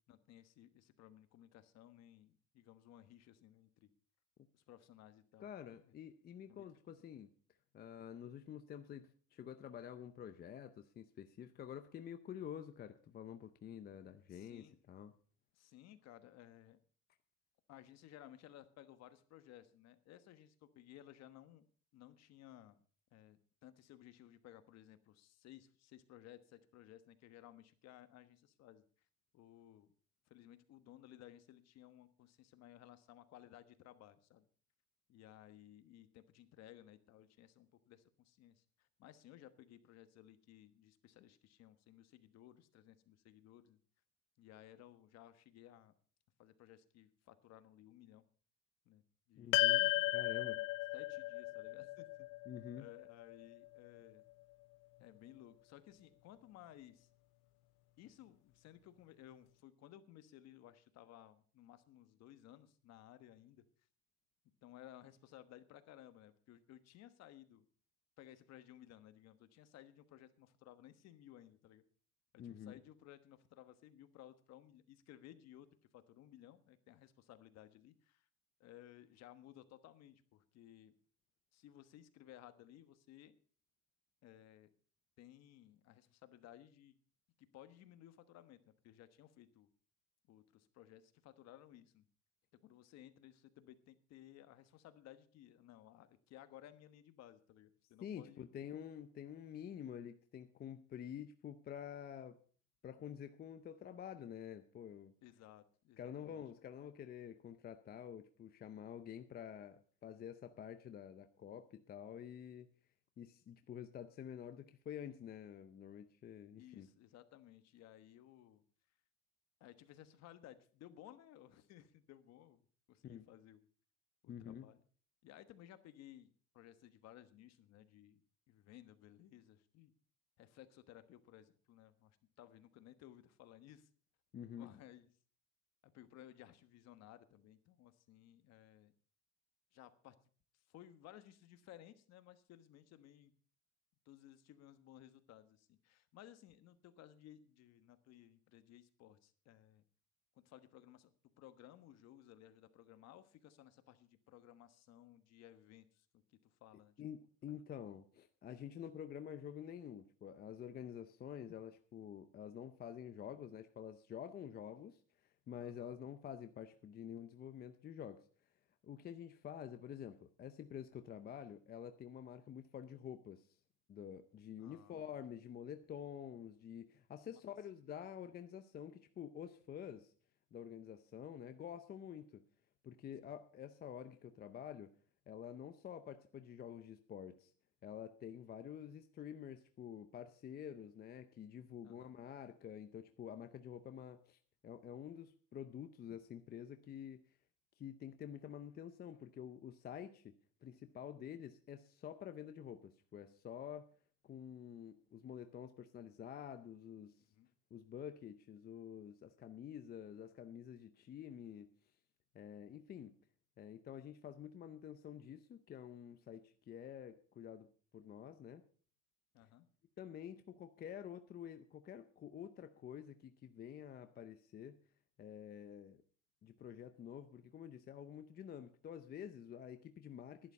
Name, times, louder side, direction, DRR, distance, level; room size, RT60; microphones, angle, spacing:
voice 1, 0.1-3.9 4.5-5.9 6.5-7.0 14.3-14.8 15.5-16.8 17.7-21.7 21.9-22.8 23.1-28.8 29.3-29.9 30.3-34.4 35.1-43.8 44.4-45.9 46.4-48.2 48.8-49.0 49.3-49.6 49.9-50.1 50.4-50.7 50.9-52.3 52.8-54.2 55.0-57.1 58.0-63.6 64.6-67.6 68.2-71.8 72.3-75.7 75.9-78.2 78.6-80.9 81.5-83.3 84.2-84.7 85.2-87.0 87.4-89.7 90.3-92.0 92.5-98.5 105.2-106.4 116.6-118.6 119.6-123.6 124.2-124.8 125.2-128.2 128.5-129.9 130.4-133.9 134.6-135.1 135.9-138.9 139.7-140.2 140.7-143.3 144.1-149.8 150.3-156.0 156.6-156.9 165.6-165.9 174.6-175.2 177.3-177.5 183.2-183.3 191.8-192.1 207.3-207.5 219.3-219.7, left 12 dB, 50° left, 11 dB, 1.3 m, -59 dB
voice 2, 5.4-7.3 7.7-15.1 49.4-50.6 52.5-52.9 72.4-72.7 98.0-102.4 102.8-105.1 106.0-112.7 113.2-116.9 123.0-123.3 124.3-124.7 134.3-134.7 157.0-168.2 168.8-173.5 173.9-180.1 180.5-182.4 182.8-184.9 185.3-187.5 187.8-197.2 197.8-200.3 200.6-203.9 204.2-207.2 207.7-211.7 212.3-213.1 213.6-218.6 220.0-224.8 225.2-226.0 226.4-230.5, left 9 dB, 30° left, 9 dB, 0.6 m, -49 dB
sound 1, 49.5-54.0, left 21 dB, 70° left, 0.5 m, -35 dB
11.0 x 11.0 x 5.3 m, 0.42 s
cardioid pair, 140°, 33 cm